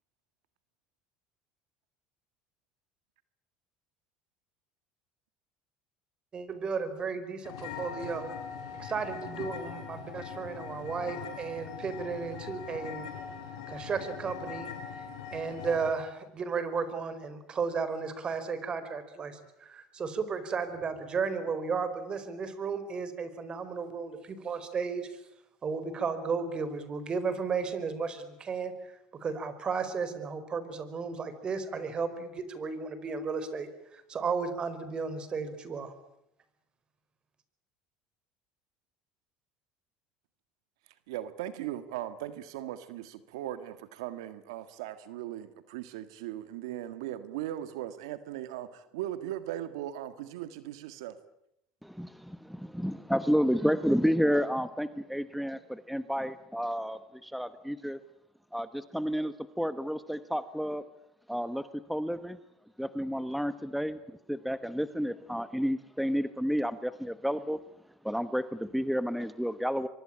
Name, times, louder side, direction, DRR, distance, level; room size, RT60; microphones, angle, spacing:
voice 1, 6.3-8.3 8.7-13.1 13.7-14.7 15.3-25.2 25.6-28.7 29.1-35.9, right 5 dB, 35° right, 12 dB, 4.6 m, -34 dB
sound 1, 7.4-15.9, left 7 dB, 90° left, 6.5 m, -41 dB
voice 2, 41.1-51.2, right 12 dB, 90° right, 12 dB, 1.7 m, -38 dB
voice 3, 51.8-58.0 58.5-60.8 61.3-62.4 62.8-67.6 68.0-69.9, equal, ahead, 13 dB, 1.1 m, -31 dB
25.0 x 24.0 x 8.8 m, 0.78 s
supercardioid pair, 105°, 3 cm